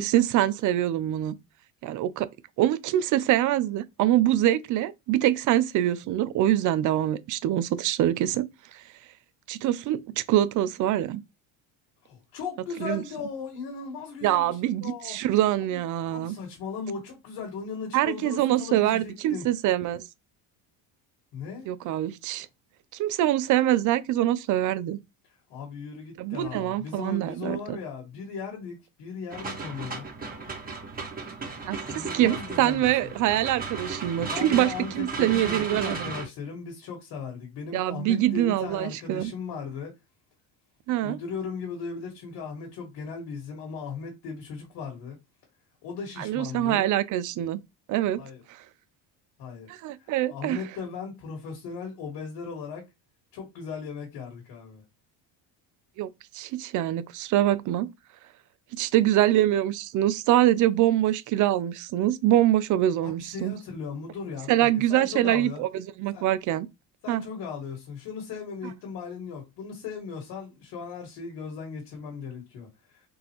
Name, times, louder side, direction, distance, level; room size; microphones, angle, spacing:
voice 1, 0.0-1.3 1.8-2.3 2.6-8.8 9.5-11.2 12.8-13.0 14.2-16.4 17.9-20.1 21.7-22.5 22.9-25.0 26.2-27.8 31.6-31.8 32.1-36.0 37.7-39.3 40.9-41.2 46.2-47.6 47.9-48.2 49.7-50.6 56.0-56.1 56.3-57.9 58.8-63.6 64.5-66.7 67.1-67.2, right 13 dB, 45° right, 0.5 m, -24 dB
voice 2, 12.0-15.2 15.7-15.8 16.1-19.4 21.3-21.7 25.2-30.1 31.8-33.2 34.2-39.9 41.0-45.2 45.8-46.8 48.2-48.4 49.4-49.7 50.0-52.8 53.3-54.8 63.0-65.6 66.1-66.3 67.0-73.1, left 5 dB, 65° left, 1.7 m, -37 dB
sound 1, 29.3-36.2, right 4 dB, 20° right, 1.4 m, -35 dB
3.8 x 2.4 x 3.0 m
cardioid pair, 115°, 43 cm